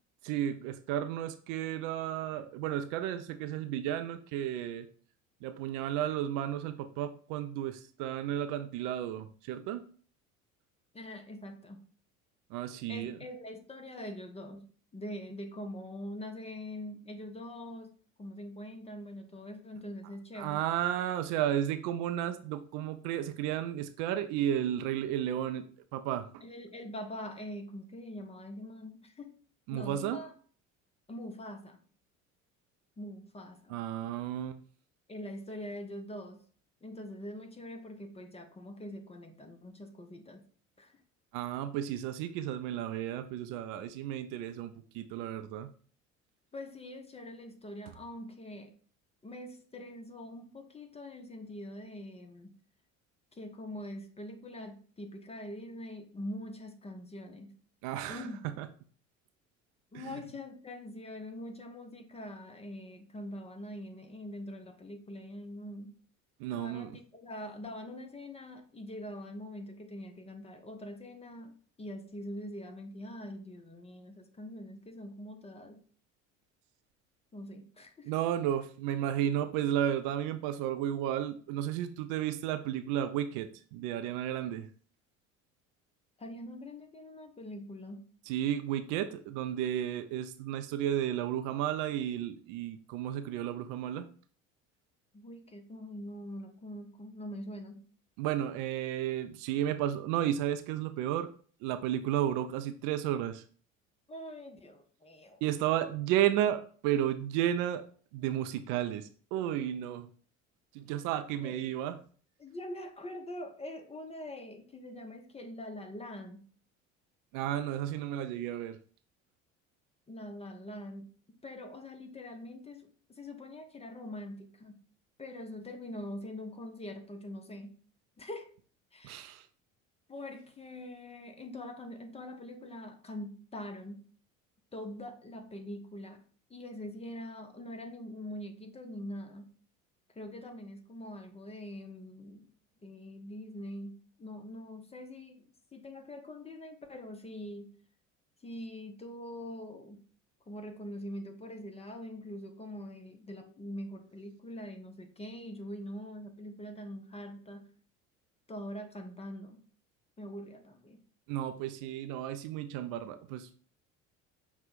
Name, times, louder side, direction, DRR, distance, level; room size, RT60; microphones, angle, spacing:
voice 1, 0.2-4.9 5.4-9.9 12.5-13.2 20.4-25.7 25.9-26.3 29.7-30.2 33.7-34.6 41.3-45.7 57.8-58.2 58.6-58.7 59.9-60.2 66.4-66.9 78.0-84.7 88.3-94.1 98.2-101.3 101.6-103.4 105.4-107.8 108.1-110.1 110.7-112.0 117.3-118.8 129.0-129.5 161.3-163.5, right 11 dB, 50° right, 9 dB, 0.5 m, -33 dB
voice 2, 10.9-11.8 12.9-17.9 18.2-20.6 26.4-29.3 29.7-30.3 31.1-31.8 33.0-33.8 35.1-36.4 36.8-40.4 40.8-41.0 46.5-48.7 49.2-52.6 53.3-57.5 58.1-58.4 59.9-66.0 66.5-75.8 77.3-78.1 86.2-88.1 95.1-97.8 104.1-105.4 111.3-111.5 112.4-116.5 120.1-124.8 125.2-127.8 128.2-128.5 128.9-129.3 130.1-134.1 134.7-136.2 136.5-139.5 140.1-142.5 142.8-147.7 148.4-150.0 150.5-157.7 158.5-159.6 160.2-161.0, left 1 dB, 15° left, 6 dB, 0.7 m, -44 dB
5.7 x 2.2 x 4.1 m, 0.43 s
figure-of-eight pair, 65°, 40 cm